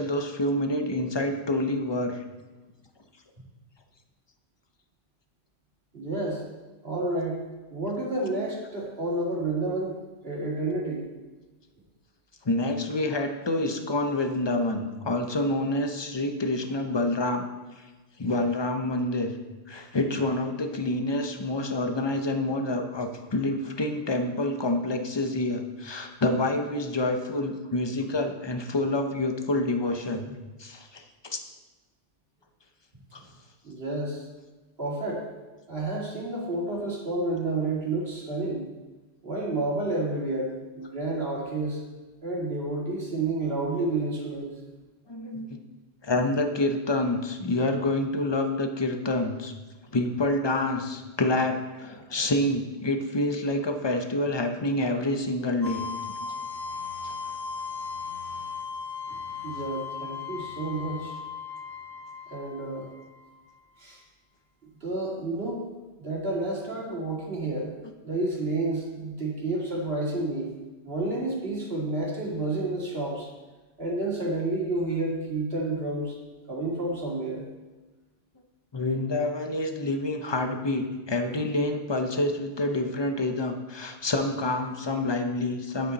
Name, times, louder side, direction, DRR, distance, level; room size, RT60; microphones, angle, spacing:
voice 1, 0.0-2.2 12.4-17.4 18.2-19.3 19.7-30.3 30.6-31.4 33.1-33.2 45.1-45.5 46.0-49.5 49.9-55.8 56.3-56.4 57.0-57.1 78.7-85.9, left 2 dB, 25° left, 5 dB, 0.7 m, -27 dB
voice 2, 5.9-6.4 6.8-7.4 7.7-9.9 10.2-11.1 33.6-34.3 34.8-35.3 35.7-38.7 39.2-41.8 42.2-44.6 59.4-61.1 62.3-62.9 63.8-64.0 64.8-65.6 66.0-67.7 68.0-70.5 70.8-73.3 73.8-76.1 76.5-77.4, right 2 dB, 55° right, -4 dB, 2.5 m, -30 dB
sound 1, 55.6-63.4, left 5 dB, 60° left, 2.4 m, -37 dB
10.0 x 7.9 x 4.1 m, 1.2 s
omnidirectional pair, 1.2 m